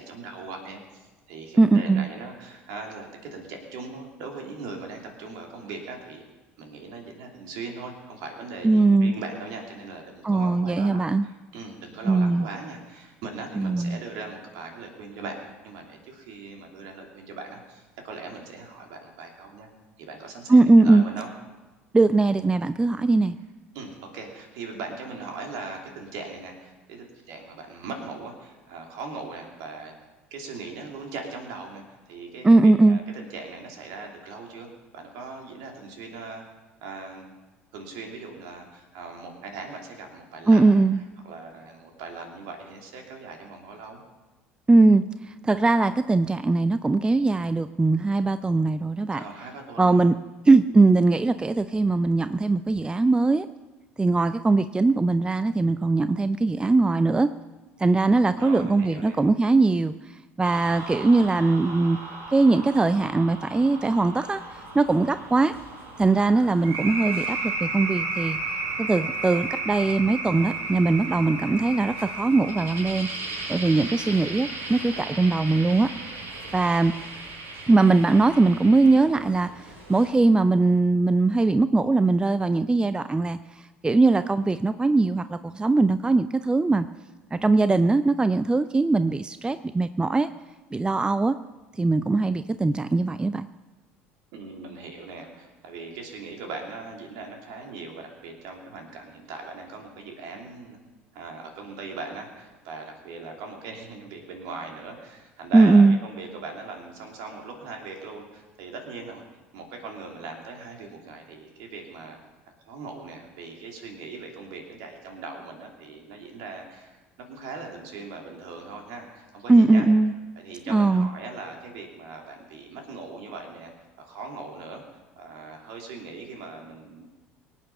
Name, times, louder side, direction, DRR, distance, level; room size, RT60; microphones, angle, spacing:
voice 1, 0.0-6.2 6.6-15.4 15.6-19.7 20.0-21.3 23.7-29.9 30.3-31.8 32.1-36.4 36.8-37.3 37.7-40.6 41.2-44.0 49.1-50.1 58.3-59.2 94.3-100.8 101.1-109.2 109.5-112.2 112.6-119.9 120.4-123.7 124.0-127.0, right 3 dB, 60° right, 2 dB, 3.0 m, -39 dB
voice 2, 1.6-2.1 8.6-9.1 10.2-11.2 12.0-12.5 13.6-14.0 20.5-21.0 21.9-23.4 32.4-33.0 40.5-41.0 44.7-45.0 45.4-49.2 49.8-50.1 50.5-53.5 54.0-57.3 57.8-59.9 60.4-62.0 62.3-65.5 66.0-68.4 68.8-73.1 73.5-75.9 76.5-76.9 77.7-83.4 83.8-86.8 87.3-90.3 90.7-91.4 91.8-93.5 105.5-106.0 119.5-120.1 120.7-121.1, right 3 dB, 15° right, 13 dB, 0.5 m, -20 dB
sound 1, 60.4-79.0, right 3 dB, 40° right, 4.4 m, -34 dB
sound 2, 64.2-80.1, right 1 dB, 75° right, 5.0 m, -47 dB
24.0 x 9.0 x 5.5 m, 1.2 s
figure-of-eight pair, 65°, 7 cm